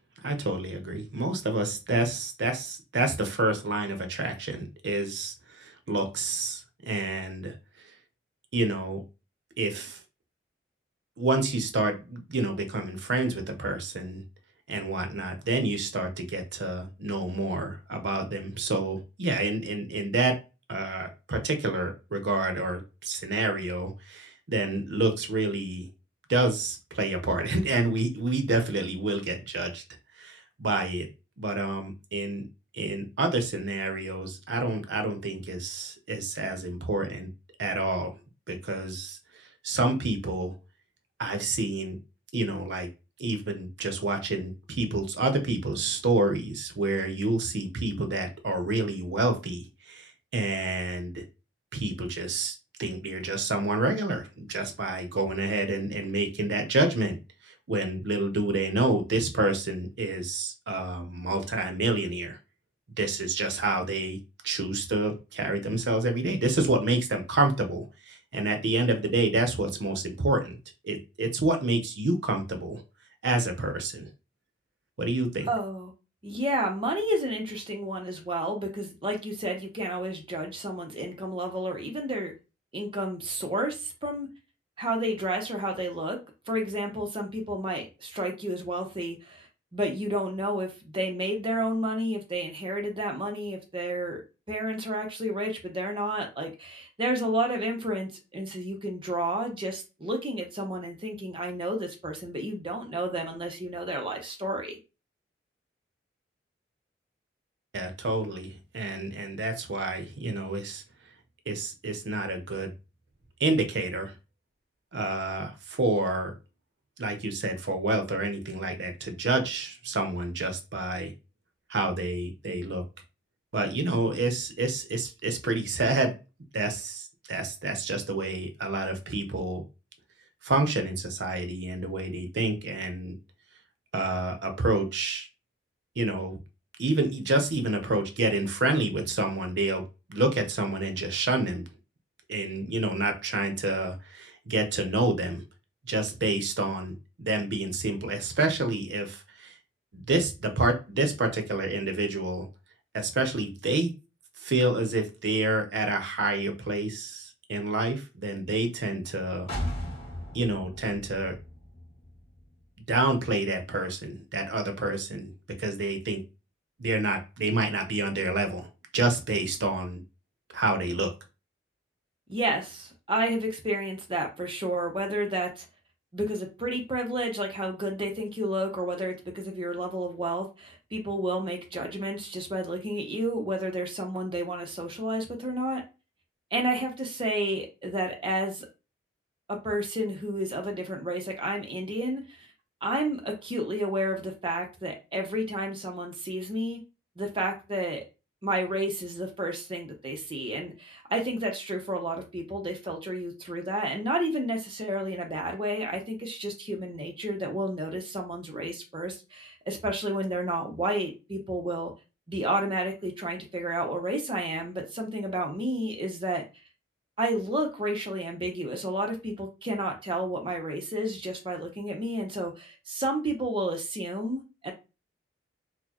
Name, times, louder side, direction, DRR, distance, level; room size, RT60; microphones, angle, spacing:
voice 1, 0.2-6.6 6.9-7.6 8.5-9.0 9.6-10.0 11.2-14.2 14.7-20.4 20.7-25.9 26.3-29.8 30.2-31.1 31.4-32.5 32.7-37.3 37.6-38.1 38.5-39.2 39.6-40.5 41.2-42.0 42.3-42.9 43.2-51.3 51.7-57.2 57.5-62.4 63.0-64.2 64.4-70.6 70.8-72.8 73.2-74.1 75.0-75.5 107.7-110.8 111.5-112.7 113.4-114.1 114.9-116.4 117.0-121.1 121.7-122.8 123.5-126.1 126.5-129.6 130.4-133.1 133.9-135.3 136.0-136.4 136.8-141.6 142.3-145.4 145.9-149.5 149.9-152.5 152.9-153.9 154.4-159.5 160.3-161.4 162.9-165.3 165.6-166.2 166.8-170.0 170.5-171.1, right 2 dB, 75° right, 7 dB, 0.7 m, -28 dB
voice 2, 75.5-75.9 76.2-82.3 82.7-84.3 84.8-86.2 86.5-89.5 89.7-94.2 94.5-104.8 172.3-175.6 176.1-185.8 186.5-188.7 189.5-192.5 192.8-196.8 197.2-198.0 198.4-211.9 212.3-216.4 217.2-224.7, right 1 dB, 30° right, 3 dB, 0.7 m, -31 dB
sound 1, 159.5-163.2 163.6-163.7, equal, 35° left, 1.2 m, -37 dB
4.3 x 2.1 x 2.9 m, 0.29 s
head